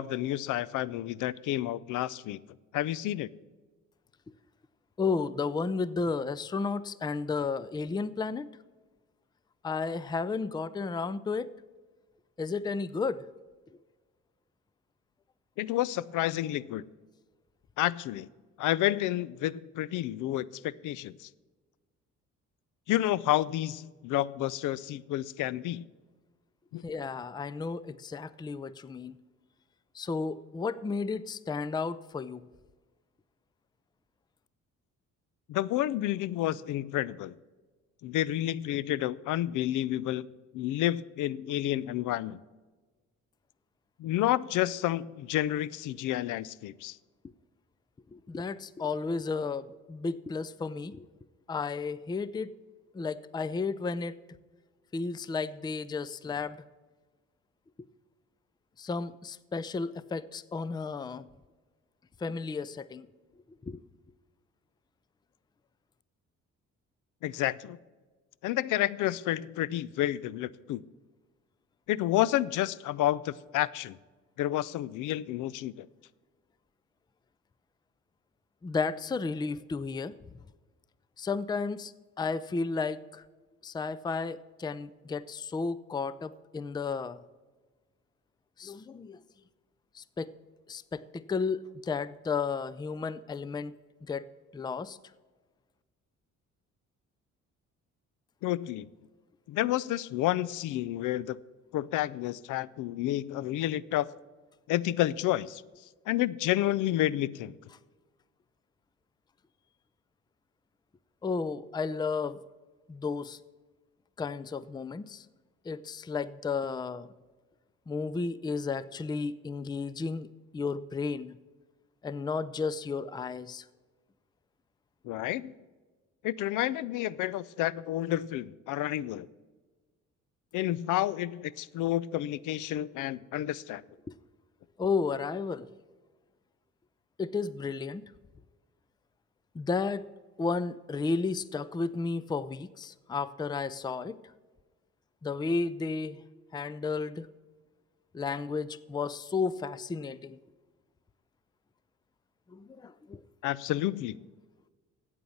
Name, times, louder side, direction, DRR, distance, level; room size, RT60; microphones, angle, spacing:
voice 1, 0.0-2.4 2.7-3.3 15.6-16.8 17.8-18.3 18.6-21.3 22.9-25.9 26.7-26.8 35.5-37.3 38.0-40.3 40.5-42.4 44.0-47.0 67.2-67.8 68.4-70.8 71.9-74.0 74.4-75.9 98.4-98.9 99.5-101.4 101.7-104.1 104.7-105.6 106.1-107.5 125.0-125.5 126.2-129.3 130.5-133.8 153.4-154.2, left 14 dB, 80° left, 21 dB, 0.5 m, -30 dB
voice 2, 5.0-8.5 9.6-11.5 12.4-13.2 26.8-29.2 29.9-32.4 48.1-51.1 51.5-52.5 52.9-54.1 54.9-56.6 58.8-61.3 62.2-63.1 63.6-63.8 78.6-80.2 81.2-83.2 83.6-87.2 88.6-89.2 89.9-90.3 90.7-93.8 94.0-94.2 94.5-95.0 111.2-112.4 112.9-113.4 114.2-115.3 115.7-117.1 117.9-120.3 120.5-121.3 122.0-123.6 134.8-135.7 137.2-138.1 139.5-140.1 140.4-144.2 145.2-146.2 146.5-147.3 148.1-150.4 152.5-153.2, left 4 dB, 15° left, 16 dB, 0.4 m, -33 dB
9.2 x 8.1 x 7.2 m, 1.3 s
cardioid pair, 90°, 30 cm